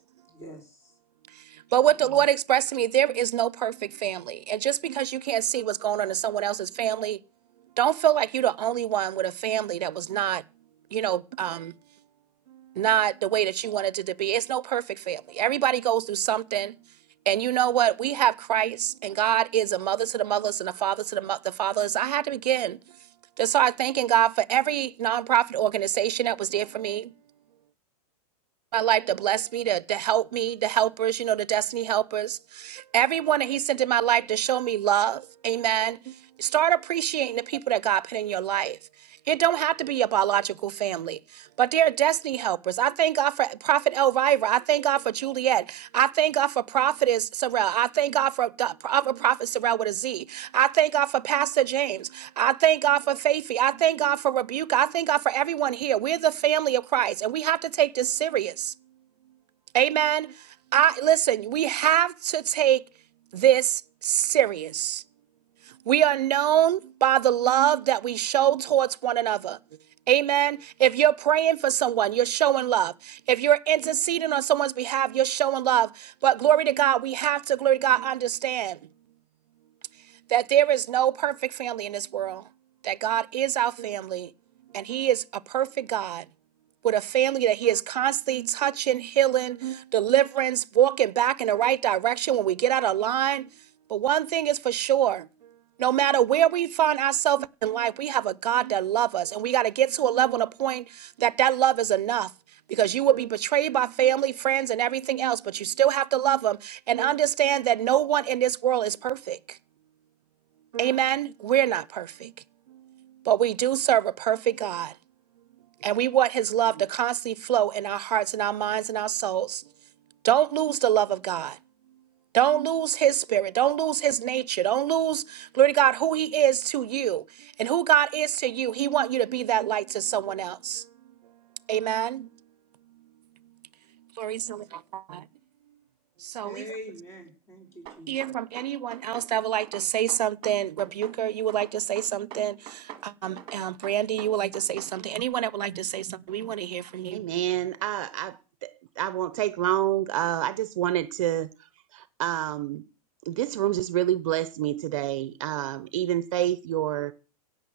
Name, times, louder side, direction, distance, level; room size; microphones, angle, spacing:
voice 1, 0.3-0.9 2.0-2.1 136.4-138.2, equal, 15° left, 3.8 m, -43 dB
voice 2, 1.3-7.2 7.8-10.4 10.9-11.7 12.5-16.8 17.3-22.8 23.4-27.1 28.7-38.8 39.3-58.7 59.7-62.8 63.3-65.0 65.9-69.6 70.1-78.8 80.3-82.4 82.8-84.3 84.7-86.3 86.8-93.5 93.9-95.3 95.8-102.3 102.7-109.6 110.7-112.3 112.7-115.0 115.8-119.6 120.2-121.6 122.3-130.9 131.7-132.3 134.2-134.6 134.9-135.3 136.2-136.7 138.1-147.2, right 11 dB, 90° right, 0.7 m, -24 dB
sound 1, 137.9-139.3 139.6-141.2 141.5-143.1 143.4-144.9, right 11 dB, 25° right, 2.0 m, -43 dB
voice 3, 147.1-148.7 149.0-151.5 151.9-152.8 153.3-157.1, right 13 dB, 55° right, 0.8 m, -27 dB
17.0 x 6.5 x 7.9 m
supercardioid pair, 160°, 20 cm